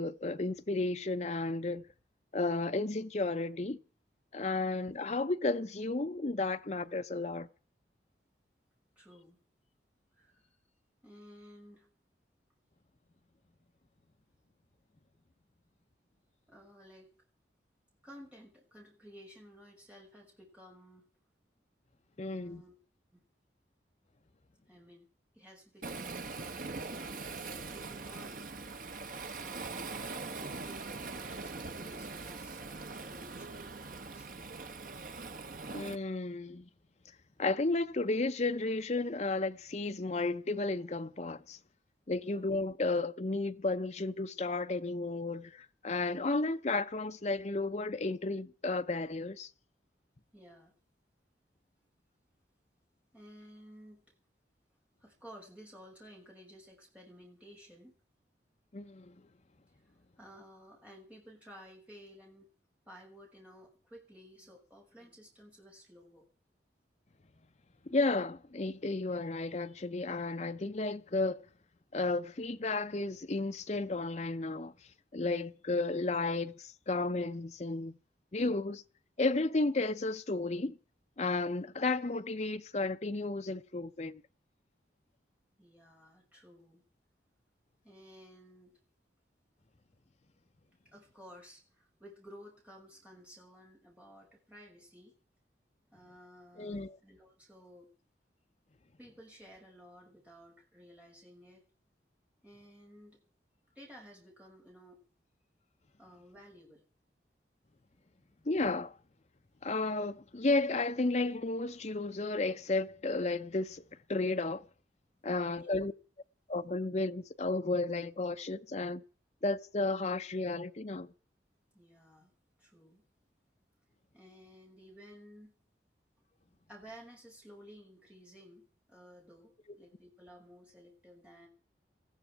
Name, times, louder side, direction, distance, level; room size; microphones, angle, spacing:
voice 1, 0.0-1.9 2.3-3.8 4.3-7.5 22.2-22.6 35.7-36.7 37.4-41.6 42.1-49.5 58.7-59.2 67.9-71.4 71.9-74.7 75.1-78.0 78.3-78.8 79.2-80.8 81.2-84.2 96.6-97.0 108.4-109.0 109.6-113.8 114.1-114.7 115.2-115.9 116.5-119.0 119.4-121.1, left 3 dB, 40° left, 0.7 m, -33 dB
voice 2, 9.0-9.4 10.2-10.4 11.0-11.9 16.5-17.1 18.0-21.0 22.2-22.8 23.1-23.2 24.7-25.1 25.3-28.5 29.4-34.4 42.2-42.4 50.3-50.7 53.1-54.0 55.0-58.0 60.2-62.5 62.8-66.3 85.6-86.8 87.8-88.8 90.8-95.1 95.9-97.9 99.0-101.6 102.4-103.2 103.7-105.0 106.0-106.8 115.3-115.7 121.7-122.3 122.6-123.0 124.1-125.6 126.7-131.5, equal, 10° right, 6.2 m, -55 dB
Waves surf, 25.8-36.0, right 3 dB, 50° right, 1.0 m, -42 dB
20.0 x 14.5 x 4.7 m
head